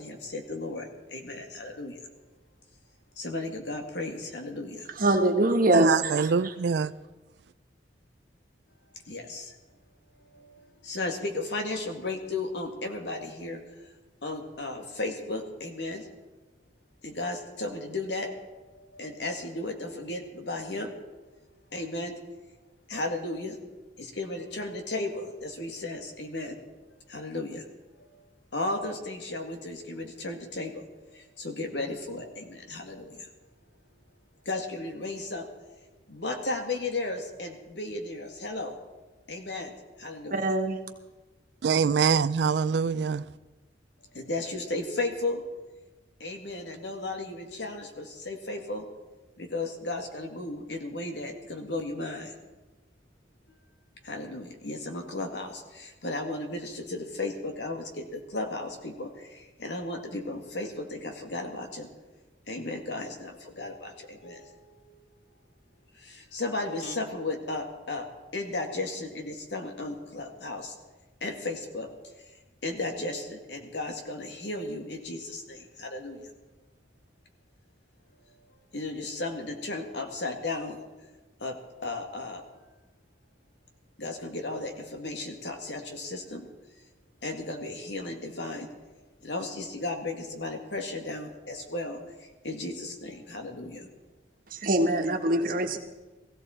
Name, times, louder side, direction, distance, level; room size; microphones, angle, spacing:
voice 1, 0.0-1.9 3.2-4.8 9.1-9.5 10.3-10.6 10.8-13.6 14.2-16.0 17.0-18.7 18.9-20.9 21.7-22.1 22.9-23.5 24.0-26.6 27.1-27.6 28.0-28.1 28.5-30.7 31.4-33.1 34.5-35.4 36.1-38.7 39.3-39.7 40.0-40.4 44.2-45.4 46.2-48.8 49.4-52.3 54.1-55.5 56.0-59.1 59.6-61.9 62.5-63.3 63.6-64.5 66.3-68.0 68.3-70.7 71.2-71.9 72.6-76.2 78.7-80.8 81.4-81.5 81.8-82.4 84.0-86.5 87.2-88.7 89.2-92.0 92.4-93.8, left 2 dB, 80° left, 2.0 m, -34 dB
voice 2, 5.0-6.3 40.3-40.8 94.5-95.8, right 1 dB, 55° right, 1.4 m, -23 dB
voice 3, 5.7-6.9 41.6-43.2, right 6 dB, 70° right, 0.4 m, -24 dB
16.5 x 16.0 x 4.4 m
head